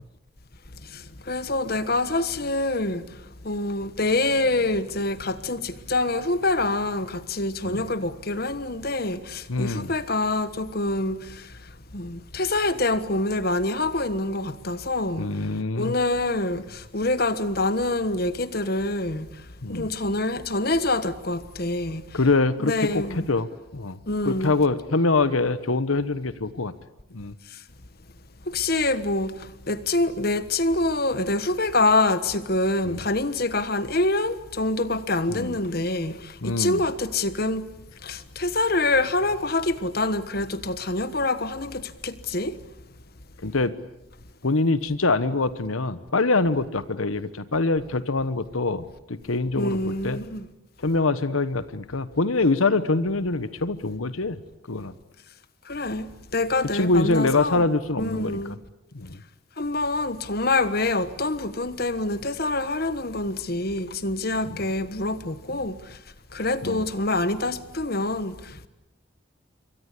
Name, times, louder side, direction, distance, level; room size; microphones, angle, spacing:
voice 1, 0.8-3.1 3.4-11.5 11.9-15.3 15.8-19.3 19.7-22.2 22.6-23.3 24.1-24.5 28.5-37.6 38.0-42.5 49.6-50.5 55.7-57.6 58.0-58.6 59.6-66.0 66.3-68.7, left 2 dB, 45° left, 1.3 m, -26 dB
voice 2, 9.5-9.9 15.2-15.9 19.6-19.9 22.1-23.0 23.3-23.5 23.7-24.0 24.2-26.7 27.1-27.3 32.8-33.0 35.3-35.5 36.4-36.8 43.4-43.7 44.4-50.2 50.8-54.4 54.7-54.9 56.7-58.4 58.9-59.2 64.5-64.6 66.6-66.8, left 3 dB, 85° left, 1.2 m, -24 dB
27.0 x 23.5 x 8.4 m
head